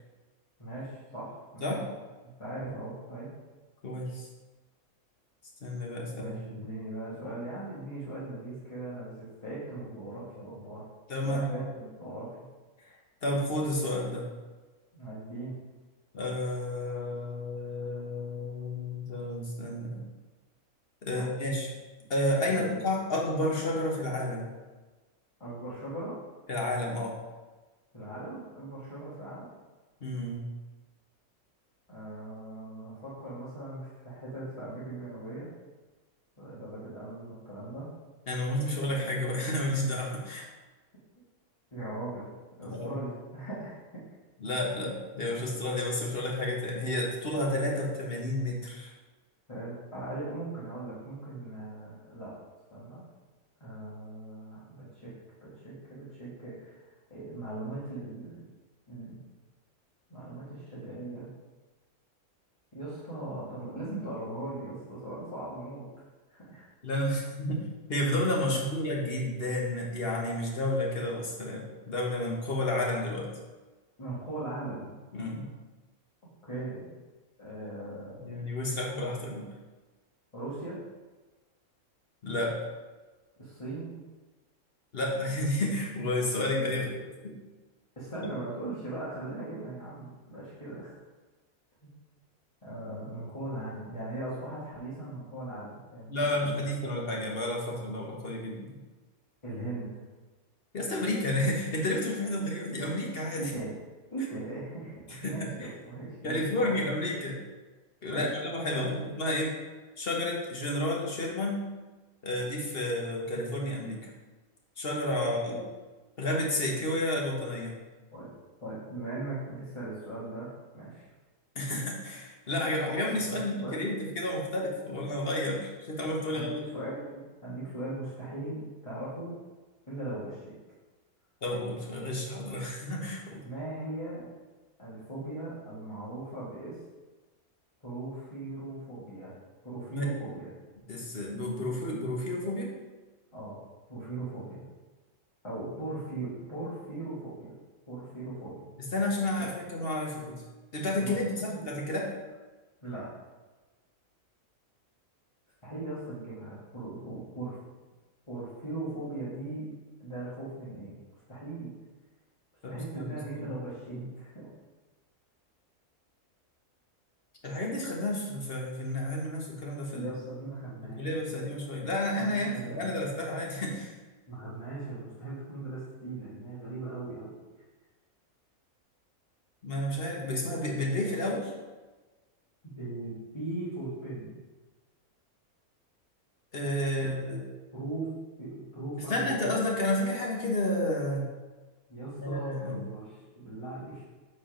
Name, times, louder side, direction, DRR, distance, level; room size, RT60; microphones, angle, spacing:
voice 1, 0.6-1.8 2.4-3.3 6.2-10.9 11.2-12.4 14.9-15.6 21.1-21.3 22.5-22.7 25.4-26.2 27.9-29.5 31.9-35.5 36.4-37.9 41.7-42.3 42.6-43.8 49.5-52.3 52.7-53.0 53.6-55.1 55.4-56.8 57.1-58.4 58.9-59.2 60.1-61.3 62.7-65.9 66.3-66.7 68.5-68.7 74.0-75.0 76.5-76.9 77.4-78.3 80.3-80.8 83.4-84.0 86.7-87.0 88.0-90.9 91.8-91.9 92.6-96.1 96.4-96.6 99.4-99.9 103.4-103.7 104.1-106.8 108.1-108.3 108.6-109.3 115.4-115.6 118.1-118.3 118.6-120.5 120.7-121.1 123.2-123.9 126.3-129.3 129.9-130.5 133.4-134.3 134.8-136.8 137.8-139.4 139.6-140.5 143.3-143.6 143.9-144.6 145.4-147.5 147.9-148.7 149.4-149.5 151.0-151.2 151.4-151.7 152.8-153.1 155.6-157.6 158.3-159.7 160.0-161.0 161.3-161.7 162.7-164.5 169.9-171.3 172.1-172.9 174.3-177.3 182.8-184.4 187.0-187.4 187.7-188.1 188.4-189.5 191.9-194.0, right 2 dB, 20° left, -10 dB, 1.8 m, -39 dB
voice 2, 3.8-4.3 5.6-6.3 11.1-11.6 12.9-13.0 13.2-14.3 16.1-20.0 21.0-21.7 22.1-24.5 26.5-27.1 30.0-30.4 38.3-40.5 42.6-43.0 44.4-48.9 66.8-73.3 75.1-75.5 78.2-79.5 82.2-82.6 84.9-86.8 87.2-87.4 96.1-98.8 100.7-103.5 105.2-105.7 106.2-107.4 108.0-109.5 110.0-111.7 112.2-114.1 114.8-115.6 116.2-117.8 121.5-126.7 131.4-133.4 139.9-140.1 140.9-142.7 148.9-150.4 150.7-152.1 162.6-163.5 163.9-164.0 167.4-170.1 171.0-173.9 179.6-181.5 186.5-187.4 189.0-191.3 192.2-192.8, left 1 dB, 45° left, -2 dB, 1.4 m, -31 dB
7.7 x 4.1 x 5.1 m, 1.2 s
omnidirectional pair, 1.5 m